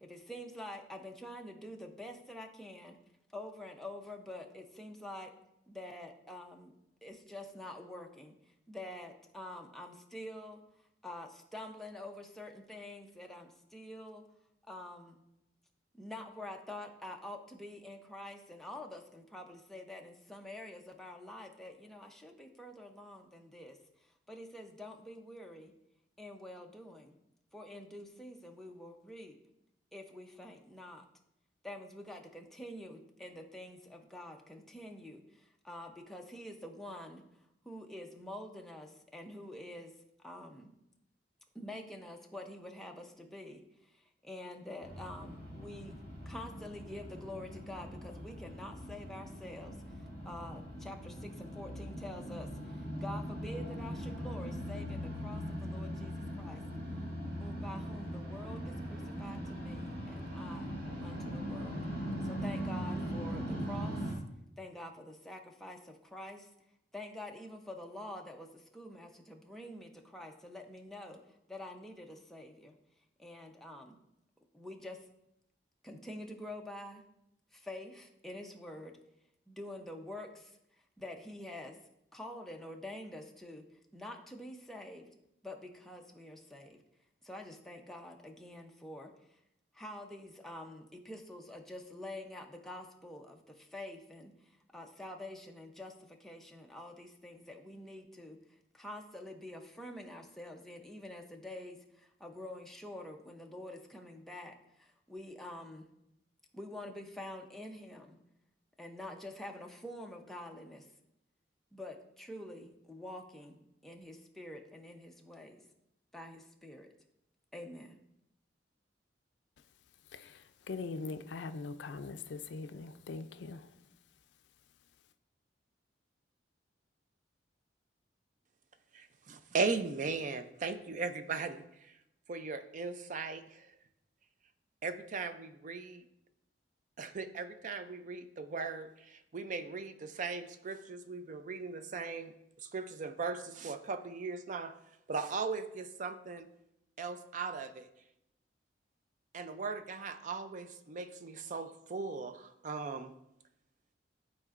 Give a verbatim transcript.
If it seems like I've been trying to do the best that I can over and over, but it seems like that um, it's just not working, that um, I'm still uh, stumbling over certain things, that I'm still um, not where I thought I ought to be in Christ. And all of us can probably say that in some areas of our life, that, you know, I should be further along than this. But he says, don't be weary in well-doing, for in due season we will reap if we faint not. That means we got to continue in the things of God, continue, uh, because he is the one who is molding us and who is um, making us what he would have us to be. And that um, we constantly give the glory to God, because we cannot save ourselves. Uh, chapter six and fourteen tells us, God forbid that I should glory, save in the cross of the Lord Jesus Christ, who by whom the world is crucified to me, and I unto the world. So thank God for the cross. Thank God for the sacrifice of Christ. Thank God even for the law that was the schoolmaster to bring me to Christ, to let me know that I needed a Savior. And um, we just continue to grow by faith in his word, doing the works that he has called and ordained us to, not to be saved, but because we are saved. So I just thank God again for how these um, epistles are just laying out the gospel of the faith and uh, salvation and justification and all these things that we need to constantly be affirming ourselves in, even as the days are growing shorter. When the Lord is coming back, we um, we want to be found in him, and not just having a form of godliness, but truly walking in his spirit and in his ways by his spirit. Amen. Good evening. I have no comments this evening. Thank you. Amen. Thank you, everybody, for your insight. Every time we read, every time we read the word, we may read the same scriptures. We've been reading the same scriptures and verses for a couple of years now, but I always get something else out of it. And the word of God always makes me so full. Um,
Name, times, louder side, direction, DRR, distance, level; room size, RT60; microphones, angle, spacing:
voice 1, 0.0-3.0 3.3-5.3 5.7-6.7 7.0-8.3 8.7-10.6 11.0-14.2 14.7-15.2 15.9-23.8 24.3-25.7 26.2-27.1 27.5-29.4 29.9-31.0 31.6-37.2 37.6-39.9 40.2-40.7 41.5-46.0 46.3-56.6 57.4-60.7 61.0-61.8 62.2-64.2 64.6-66.5 66.9-71.2 71.5-72.7 73.2-74.0 74.5-75.0 75.8-77.0 77.5-78.9 79.5-80.6 81.0-81.8 82.1-83.6 83.9-85.1 85.4-86.8 87.2-89.1 89.7-98.4 98.7-105.9 106.5-108.2 108.8-110.9 111.7-115.6 116.1-116.9 117.5-118.0, left 1 dB, ahead, 2 dB, 0.6 m, -47 dB
sound 1, 44.8-64.1, equal, 60° right, 1.7 m, -40 dB
voice 2, 120.1-123.7, left 4 dB, 75° left, 10 dB, 0.4 m, -42 dB
voice 3, 128.9-131.9 132.3-133.7 134.8-136.1 137.0-144.8 145.1-146.5 147.0-147.9 149.3-153.1, right 4 dB, 45° right, 10 dB, 0.4 m, -38 dB
12.0 x 4.2 x 2.5 m, 0.82 s
head